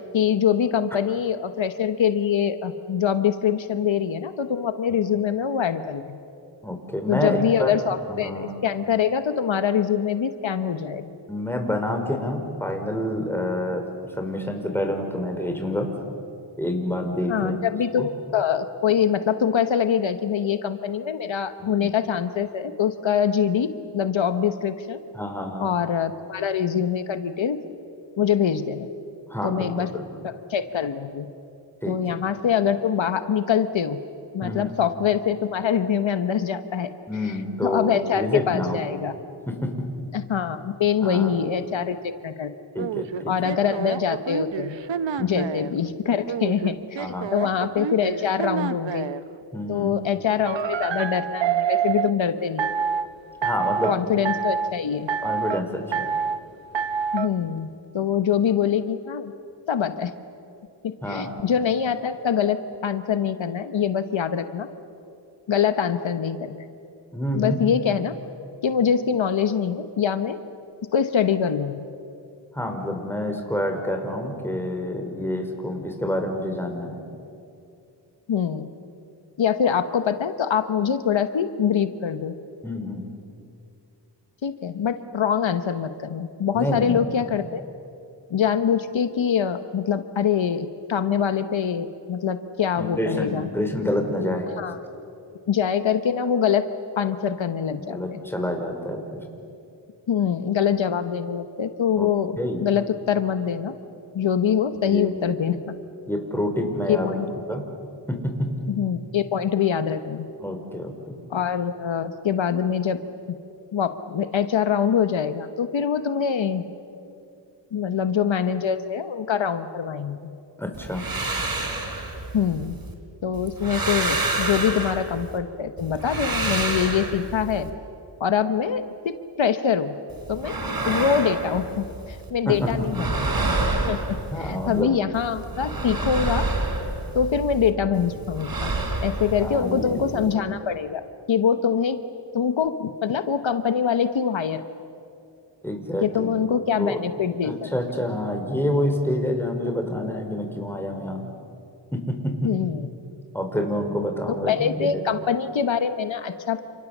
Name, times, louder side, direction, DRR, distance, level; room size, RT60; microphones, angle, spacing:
voice 1, 0.1-6.2 7.1-11.1 17.3-25.0 25.6-27.6 28.2-28.9 29.4-29.9 30.2-31.3 31.9-34.0 34.3-36.9 37.6-39.2 40.1-42.5 43.3-44.8 45.2-49.1 49.7-52.7 53.9-55.1 57.1-57.7 57.9-59.3 59.7-60.1 60.8-64.7 65.5-66.6 67.3-68.2 68.6-70.4 70.9-71.9 78.3-78.7 79.4-82.3 84.4-87.6 88.3-93.5 94.6-94.8 95.5-96.7 97.0-98.2 100.1-103.7 104.1-105.7 106.9-107.3 108.7-110.3 111.3-113.0 113.7-116.7 117.7-120.2 122.3-122.8 123.2-127.7 128.2-130.0 130.3-130.6 130.8-133.2 133.9-136.5 137.1-138.7 139.0-142.0 142.3-144.6 146.0-147.7 152.4-152.9 154.3-156.6, left 8 dB, 85° left, 10 dB, 1.1 m, -24 dB
voice 2, 6.6-7.7 8.1-8.6 11.3-13.8 14.1-15.9 16.6-17.6 18.0-18.1 21.6-21.9 25.1-25.7 29.3-30.0 31.8-32.2 34.4-34.7 37.1-38.8 39.5-39.9 41.0-41.3 42.7-43.3 45.2-45.5 47.0-47.3 49.5-50.0 53.4-53.9 55.2-56.1 61.0-61.3 67.1-67.6 72.5-77.0 82.6-83.1 86.5-87.2 92.8-94.5 97.8-99.0 102.0-102.1 102.4-102.6 104.7-105.3 106.1-107.6 108.1-108.5 110.4-111.2 120.6-121.0 132.5-132.9 134.3-134.9 139.4-140.2 145.6-146.3 146.8-147.0 147.4-151.3 151.9-152.5 153.3-155.0, left 1 dB, 5° left, 3 dB, 4.9 m, -28 dB
sound 1, 42.8-45.7 46.3-49.2 50.5-52.1 52.6-53.1 53.4-53.9 54.2-54.7 55.1-55.6 55.9-56.4 56.7-57.3, right 7 dB, 75° right, 0.9 m, -27 dB
sound 2, 120.7-122.9 123.3-125.4 125.8-127.7 130.1-132.3 132.5-134.8 135.1-137.7 137.9-140.3, right 2 dB, 50° right, 3.9 m, -28 dB
29.5 x 27.5 x 7.3 m, 2.6 s
cardioid pair, 60°, 45 cm